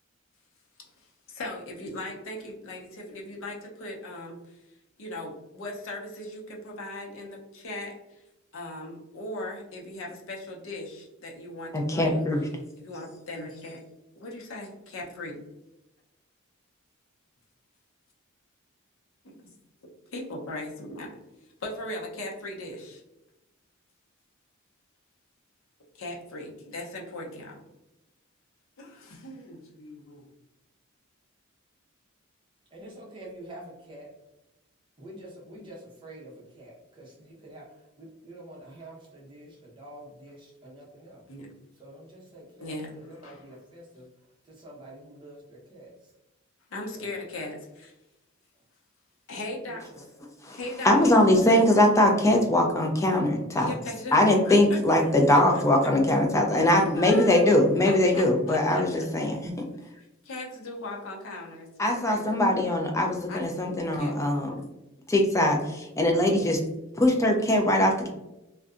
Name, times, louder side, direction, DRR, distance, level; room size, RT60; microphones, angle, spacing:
voice 1, 1.3-4.4 5.0-8.0 8.5-12.3 12.8-13.8 14.2-15.4 19.2-19.4 20.1-21.1 21.6-23.0 26.0-27.6 28.8-30.3 41.3-41.5 42.6-43.6 46.7-47.9 49.3-49.8 50.5-51.1 53.6-55.0 55.3-55.6 56.5-56.6 57.0-57.6 57.8-58.8 60.2-62.3 63.3-63.5 63.9-64.2, left 2 dB, 65° left, -1 dB, 0.6 m, -38 dB
voice 2, 11.7-12.5 50.4-50.6 50.8-53.7 54.1-59.5 61.8-64.6 65.1-66.6 66.9-68.1, left 1 dB, 15° left, 1 dB, 0.3 m, -22 dB
voice 3, 32.7-34.1 35.0-37.6 38.0-41.2 41.8-44.0 44.6-45.9 49.9-50.0, right 1 dB, 20° right, -4 dB, 0.7 m, -47 dB
2.6 x 2.2 x 2.4 m, 0.95 s
head